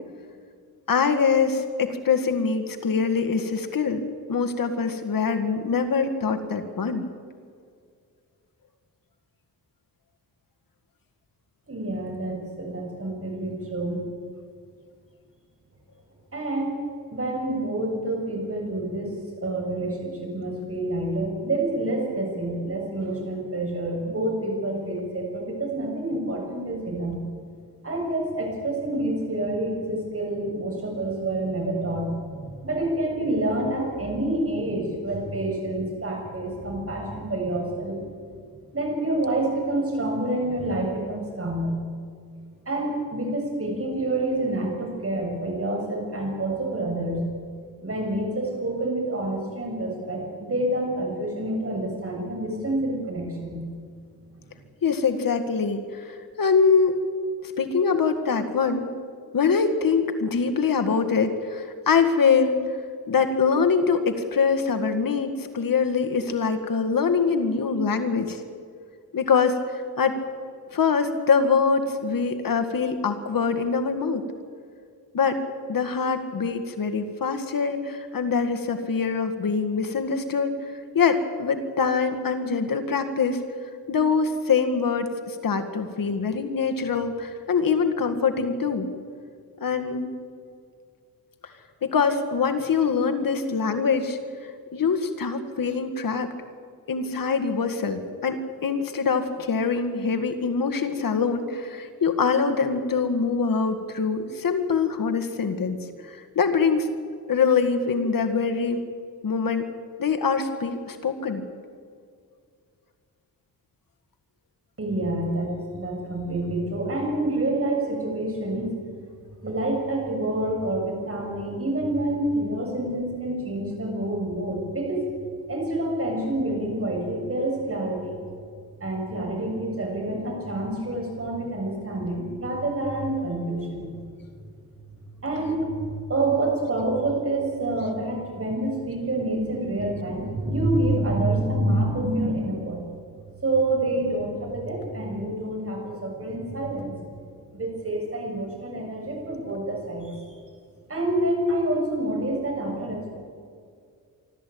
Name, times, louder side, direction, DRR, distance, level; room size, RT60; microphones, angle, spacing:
voice 1, 0.9-4.0 4.3-7.1 54.8-57.0 57.4-58.9 59.3-62.6 63.1-68.4 69.1-69.6 70.0-70.2 70.7-74.2 75.1-75.4 75.7-80.6 80.9-83.4 83.9-88.9 89.6-90.1 91.8-96.3 96.9-106.9 107.3-108.8 109.2-109.7 110.0-111.4, left 5 dB, 65° left, 7 dB, 2.0 m, -24 dB
voice 2, 11.7-14.0 16.3-16.8 17.1-27.2 27.8-38.0 38.7-41.8 42.7-47.2 47.8-53.6 114.8-118.7 119.4-125.1 125.5-128.2 128.8-133.9 134.2-134.3 135.2-142.9 143.4-146.9 147.5-150.2 150.9-153.1, right 1 dB, 35° right, 1 dB, 7.4 m, -27 dB
25.0 x 13.5 x 8.7 m, 2.2 s
cardioid pair, 80°, 37 cm